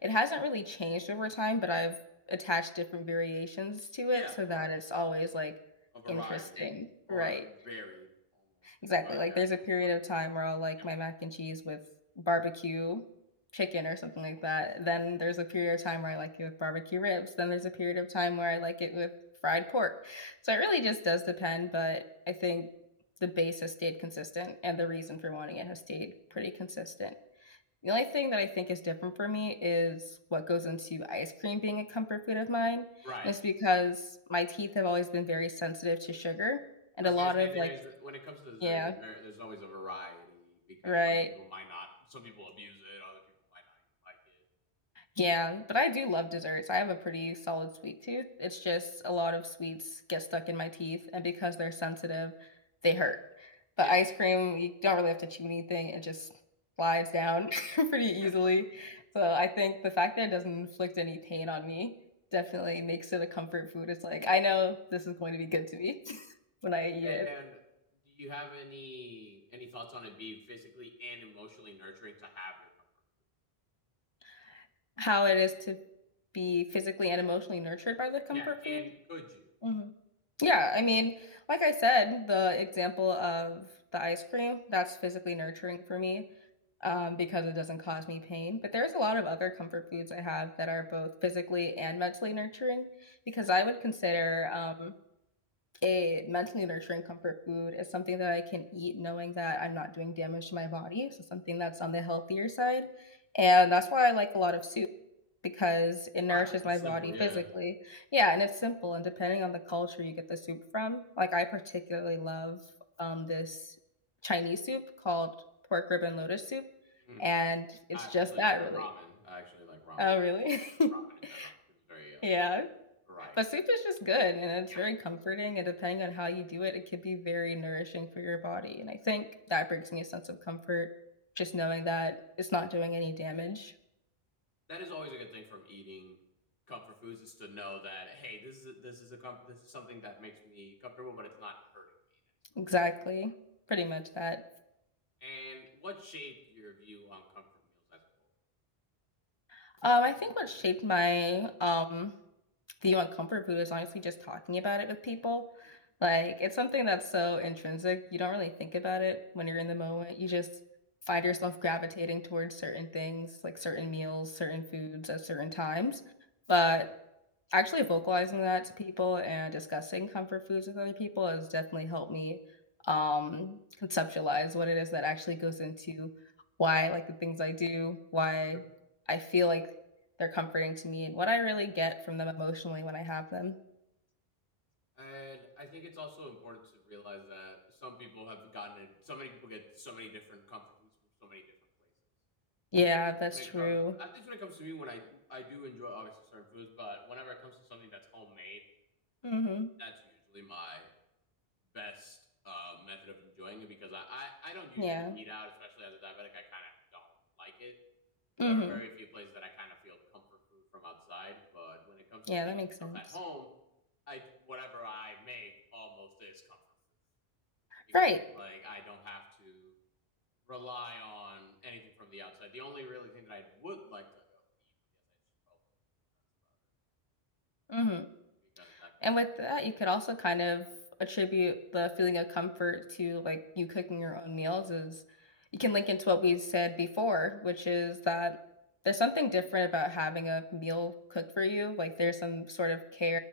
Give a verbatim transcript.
It hasn't really changed over time, but I've attached different variations to it Yeah. so that it's always, like, A variety interesting, or right. varied, almost. Exactly, Right, like, right. there's a period of time where I'll like my mac and cheese with barbecue chicken or something like that, then there's a period of time where I like it with barbecue ribs, then there's a period of time where I like it with fried pork. So, it really just does depend, but I think the base has stayed consistent, and the reason for wanting it has stayed pretty consistent. The only thing that I think is different for me is what goes into ice cream being a comfort food of mine. Right. It's because my teeth have always been very sensitive to sugar, and I a was gonna lot say of, there like is when it comes to dessert, there's Yeah. ver there's always a variety because some Right. people might not some people abuse it, other people might not even like it. Yeah, but I do love desserts, I have a pretty solid sweet tooth, it's just a lot of sweets get stuck in my teeth, and because they're sensitive, they hurt. But Yeah. ice cream, you don't really have to chew anything, it just slides down pretty easily. So, I think the fact that it doesn't inflict any pain on me definitely makes it a comfort food, it's like, I know this is going to be good to me when I eat A it. and do you have any any thoughts on it being physically and emotionally nurturing to have your comfort food? How it is to be physically and emotionally nurtured by the Yeah, comfort food? and could you? Mhm. Yeah, I mean, like I said, the example of the ice cream, that's physically nurturing for me, um, because it doesn't cause me pain, but there's a lot of other comfort foods I have that are both physically and mentally nurturing, because I would consider, um, a mentally nurturing comfort food as something that I can eat knowing that I'm not doing damage to my body, so something that's on the healthier side, and that's why I like a lot of soup, because it Right, nourishes my it's simple, body yeah. physically. Yeah, and it's simple, and depending on the culture you get the soup from, like, I particularly love, um, this Chinese soup called pork rib and lotus soup, Mhm. and I it's just actually that, or really. ramen, I actually like ramen Oh, too. really? Ramen in general, it's very, uh, Yeah. But variety. soup is just good, and it's Yeah. very comforting, and depending on how you do it, it could be very nourishing for your body, and I think that brings me a sense of comfort, just knowing that it's not doing any damage. That is always a good thing from eating comfort foods is to know that, "Hey, this is a this is a comf this is something that makes me comfortable, but it's not hurting me in any sort of way." Exactly. Pretty much that. And what shaped your view on comfort meals as a whole? Um, I think what shaped my, um, view on comfort food is honestly just talking about it with people. Like, it's something that's so intrinsic, you don't really think about it when you're in the moment, you just find yourself gravitating towards certain things, like certain meals, certain foods at certain times, but actually vocalizing that to people and discussing comfort foods with other people has definitely helped me, um, conceptualize what it is that actually goes into why I like the things I do, why I feel like they're comforting to me, and what I really get from them emotionally when I have them. And I think it's also important to realize that some people have gotten it so many people get so many different comfort foods from so many different places. At least Yeah, when that's it comes true. at least when it comes to me when I I do enjoy, obviously, certain foods, but whenever it comes to something that's homemade Mhm. that's usually my best, uh, method of enjoying it because I I I don't usually Yeah. eat out, especially as a diabetic, I kinda don't like it. There are very Mhm. few places that I kinda feel comfort food from outside, but when it comes to Yeah, that making makes stuff at sense. home, I d whatever I make almost is comfort food. Because, Right. like, I don't have to rely on anything from the outside. The only really thing that I would like to go eat from the outside is Chipotle, and that's about it. Mhm. Because I And with that, you could also kind of attribute the feeling of comfort to, like, you cooking your own meals is you can link into what we said before, which is that there's something different about having a meal cooked for you, like, there's some sort of care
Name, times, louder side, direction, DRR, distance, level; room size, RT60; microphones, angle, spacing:
voice 1, 0.0-2.0 2.3-5.5 6.1-7.4 8.6-11.8 12.2-13.0 13.5-19.1 19.4-22.7 23.2-27.1 27.5-27.6 27.8-32.9 33.2-36.6 37.0-37.7 38.6-38.9 40.8-41.3 45.2-52.5 52.8-56.3 56.8-61.9 62.3-66.3 66.6-67.3 74.2-74.7 75.0-75.8 76.3-78.9 79.6-79.9 80.4-83.7 83.9-86.2 86.8-94.9 95.8-102.9 103.3-104.9 105.4-112.6 113.0-113.7 114.2-115.3 115.7-116.7 117.2-118.9 120.0-120.9 121.2-121.5 122.2-122.7 123.4-130.9 131.4-133.7 142.6-143.3 143.7-144.4 149.5-152.1 152.8-160.5 161.1-166.0 166.5-166.9 167.5-172.4 172.8-176.1 176.6-178.6 179.1-179.7 180.2-183.6 192.7-193.9 199.2-199.7 204.8-205.2 208.4-208.8 212.3-213.0 217.7-218.3 227.7-228.1 228.6-230.7 231.0-235.0 235.5-238.4 238.8-243.2, left 3 dB, 35° left, 9 dB, 0.5 m, -31 dB
voice 2, 4.1-4.7 5.9-6.8 7.1-8.5 9.0-9.6 33.0-33.3 37.0-43.2 43.5-44.4 53.8-54.0 58.2-58.5 67.0-67.6 68.1-72.7 78.3-79.5 106.3-107.4 117.1-117.3 117.9-120.1 120.9-121.0 121.3-122.3 123.1-123.4 124.7-124.8 134.7-136.2 136.7-141.9 145.2-148.0 185.0-190.9 191.2-191.4 191.8-191.9 193.3-198.6 199.8-200.9 201.7-202.2 202.4-207.1 207.4-207.8 208.5-210.2 210.5-213.5 214.1-216.6 217.9-219.7 220.5-224.4 225.5-225.6 228.6-228.9, left 2 dB, 60° left, 0 dB, 2.2 m, -46 dB
23.5 x 10.0 x 3.3 m, 0.85 s
omnidirectional pair, 1.0 m